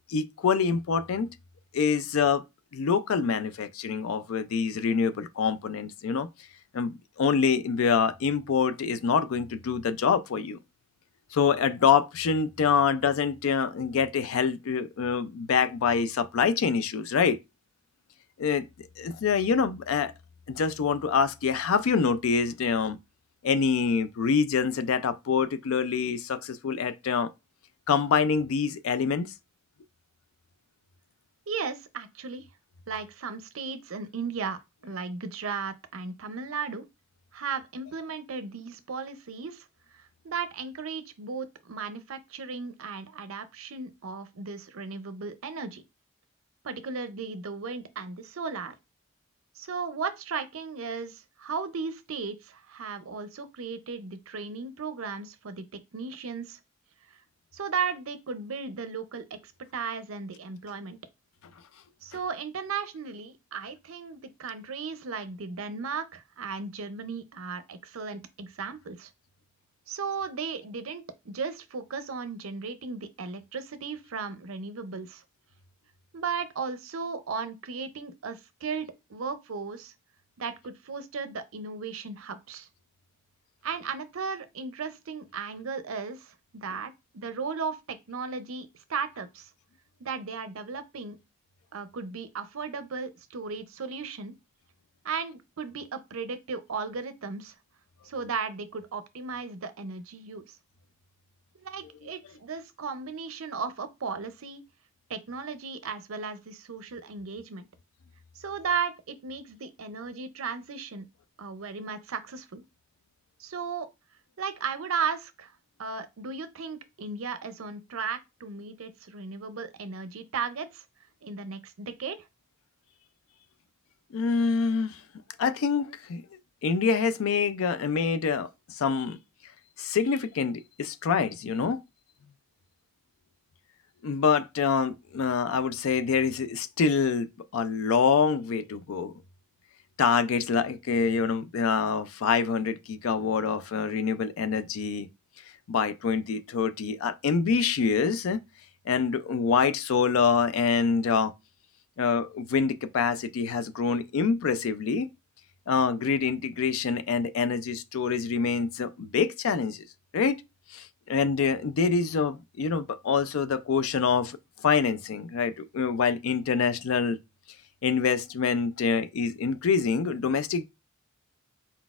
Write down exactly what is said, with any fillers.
Equally important is uh, local manufacturing of uh, these renewable components. You know, um, only uh, import is not going to do the job for you. So adoption uh, doesn't uh, get held uh, back by supply chain issues, right? Uh, uh, you know, uh, just want to ask you, have you noticed um, any regions that are particularly successful at uh, combining these elements? Yes, actually, like some states in India, like Gujarat and Tamil Nadu, have implemented these policies that encourage both manufacturing and adoption of this renewable energy, particularly the wind and the solar. So, what's striking is how these states have also created the training programs for the technicians so that they could build the local expertise and the employment. So, internationally, I think the countries like the Denmark and Germany are excellent examples. So, they didn't just focus on generating the electricity from renewables, but also on creating a skilled workforce that could foster the innovation hubs. And another interesting angle is that the role of technology startups that they are developing uh, could be affordable storage solution and could be a predictive algorithms so that they could optimize the energy use. Like it's this combination of a policy, technology, as well as the social engagement, so that it makes the energy transition uh, very much successful. So, like I would ask, uh, do you think India is on track to meet its renewable energy targets in the next decade? Mm, I think India has made uh, made uh, some significant strides, you know, but um, uh, I would say there is still a long way to go. Targets like uh, you know uh, five hundred gigawatt of uh, renewable energy by twenty thirty are ambitious, eh, and white solar and uh, uh, wind capacity has grown impressively. Uh, grid integration and energy storage remains uh, big challenges, right? And uh, there is uh, you know also the question of financing, right? Uh, while international investment uh, is increasing, domestic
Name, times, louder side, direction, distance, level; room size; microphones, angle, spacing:
voice 1, 0.1-1.3 1.7-2.4 2.7-6.3 6.7-10.6 11.3-17.4 18.4-18.6 19.0-20.1 20.5-23.0 23.4-27.3 27.9-29.3 62.1-62.2 86.7-86.8 102.0-102.1 124.1-125.0 125.4-126.2 126.6-129.2 129.8-131.8 134.0-139.1 140.0-145.1 145.7-148.4 148.9-151.3 152.0-155.1 155.7-159.8 160.1-160.4 160.7-164.4 164.6-167.2 167.8-170.6, left 6 dB, 75° left, 0.4 m, -26 dB
voice 2, 31.5-32.5 32.9-34.6 34.8-36.9 37.3-39.7 39.9-45.8 46.6-48.7 49.6-55.6 55.9-56.6 57.5-61.0 62.0-69.1 69.9-75.2 76.1-79.9 80.4-82.7 83.6-89.5 90.0-91.2 91.7-94.3 95.0-97.5 98.0-100.6 101.5-104.6 105.1-107.6 108.3-111.0 111.4-112.6 113.4-113.9 114.4-115.5 115.8-120.8 121.2-122.2, right 5 dB, 75° right, 0.6 m, -35 dB
4.3 x 4.0 x 2.4 m
head